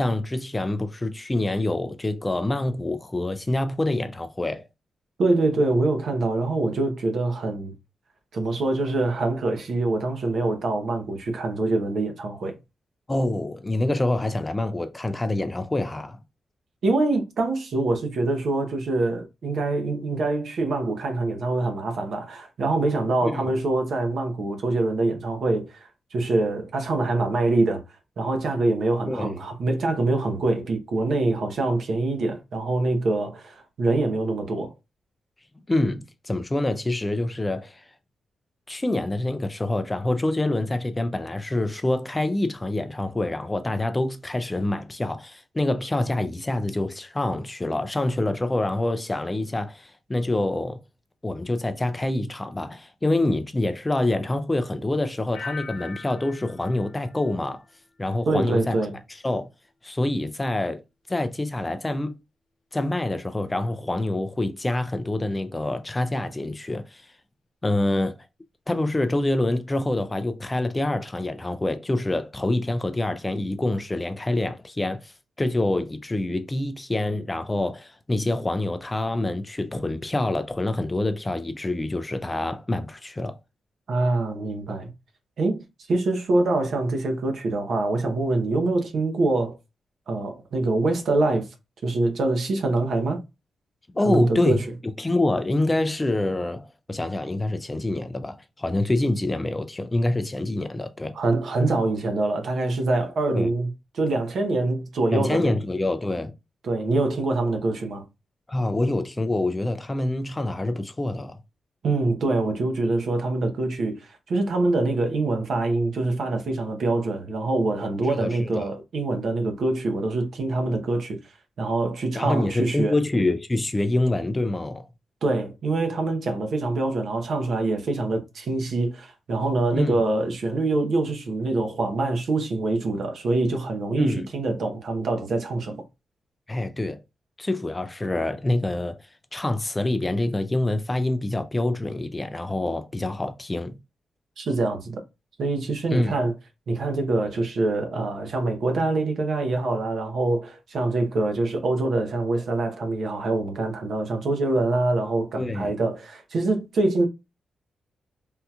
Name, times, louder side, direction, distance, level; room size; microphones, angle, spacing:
voice 1, 0.0-4.7 13.1-16.2 23.2-23.4 29.1-29.3 35.7-37.8 38.7-50.8 51.2-57.6 58.0-58.8 59.2-59.5 59.8-60.8 61.1-62.2 62.7-67.1 67.6-68.2 68.7-83.3 93.9-94.6 95.0-101.2 103.3-103.5 105.1-106.3 108.5-111.4 118.2-118.7 122.1-124.8 129.7-130.0 134.0-134.3 136.5-137.0 137.4-143.8 145.9-146.2 155.4-155.7, left 2 dB, 15° left, 0.3 m, -26 dB
voice 2, 5.2-7.7 8.3-12.6 16.8-27.8 28.2-34.7 58.3-58.9 83.9-84.9 85.4-89.5 90.1-91.5 91.8-93.2 94.0-94.7 101.1-103.7 103.9-105.5 106.6-108.0 111.8-121.2 121.6-122.9 125.2-135.8 144.4-145.0 145.4-146.3 146.7-157.1, right 2 dB, 65° right, 0.8 m, -25 dB
sound 1, 55.3-58.2 58.5-59.0, left 4 dB, 85° left, 0.5 m, -41 dB
3.5 x 2.8 x 2.3 m
wide cardioid pair, 150°, 0 cm